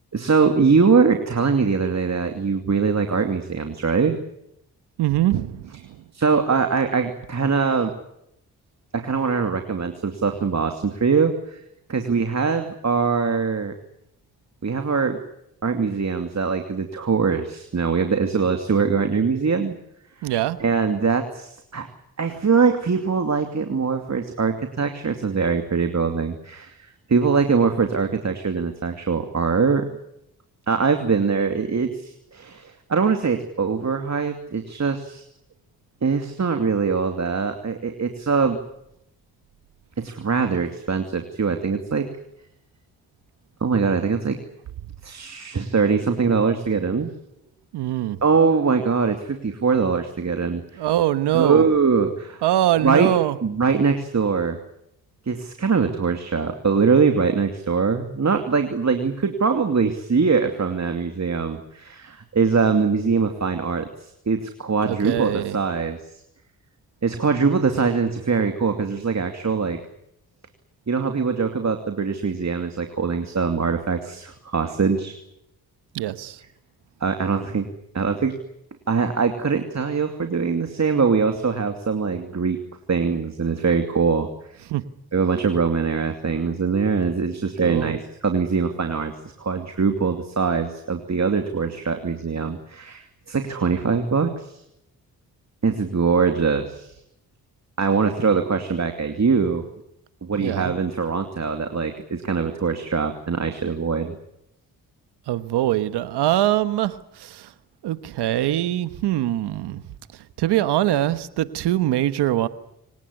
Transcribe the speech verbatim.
So you were telling me the other day that you really like art museums, right? Mm-hmm. So I I, I kind of I kind of want to recommend some stuff in Boston for you because we have our we have our art museums that like the tourists know. We have the Isabella Stewart Gardner Museum, Yeah. and that's I, I feel like people like it more for its architecture. It's a very pretty building. People like it more for its architecture than its actual art. I- I've been there. It- It's I don't want to say it's overhyped. It's just it's not really all that. I- I- It's a it's rather expensive too. I think it's like oh my God, I think it's like thirty something dollars to get in. Mm. Oh my God, it's fifty-four dollars to get in. Oh no. Oh, Oh right no. right next door. It's kind of a tourist trap, but literally right next door, not like like you could probably see it from that museum, is um the Museum of Fine Arts. It's quadruple the Okay. size. It's quadruple the size and it's very cool because there's like actual like you know how people joke about the British Museum is like holding some artifacts hostage? Yes. I, I don't think I don't think I I couldn't tell you if we're doing the same, but we also have some like Greek things and it's very cool. We have a bunch of Roman era things in there, and it's, it's just very nice. Oh. It's called the Museum of Fine Arts. It's quadruple the size of the other tourist trap museum. It's like twenty-five bucks. It's gorgeous. I want to throw the question back at you. What do you Yeah. have in Toronto that like is kind of a tourist trap and I should avoid? Avoid. Um. Okay. Hmm. To be honest, the two major ones.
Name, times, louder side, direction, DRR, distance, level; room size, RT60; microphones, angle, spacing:
voice 1, 0.1-4.2 6.1-7.9 8.9-11.6 11.9-13.7 14.6-15.2 15.6-19.7 20.6-21.9 22.2-26.8 27.1-29.8 30.7-35.2 36.0-38.6 40.0-42.1 43.6-44.4 45.0-47.1 48.2-50.8 51.3-52.4 52.8-53.1 53.4-54.6 55.3-66.0 67.0-69.8 70.9-75.1 77.0-77.6 77.9-78.3 78.9-82.6 82.9-84.3 85.1-89.1 89.4-94.5 95.6-96.9 97.8-99.6 100.2-104.2, right 5 dB, 45° right, 5 dB, 2.7 m, -22 dB
voice 2, 5.0-6.0 20.2-20.6 47.7-48.2 50.8-51.6 52.4-53.4 64.8-65.6 75.9-76.4 84.7-84.8 87.6-88.0 100.4-100.7 105.3-107.5 107.8-109.8 110.4-112.5, right 13 dB, 85° right, 13 dB, 1.3 m, -23 dB
26.0 x 18.5 x 9.9 m, 0.81 s
supercardioid pair, 50°, 39 cm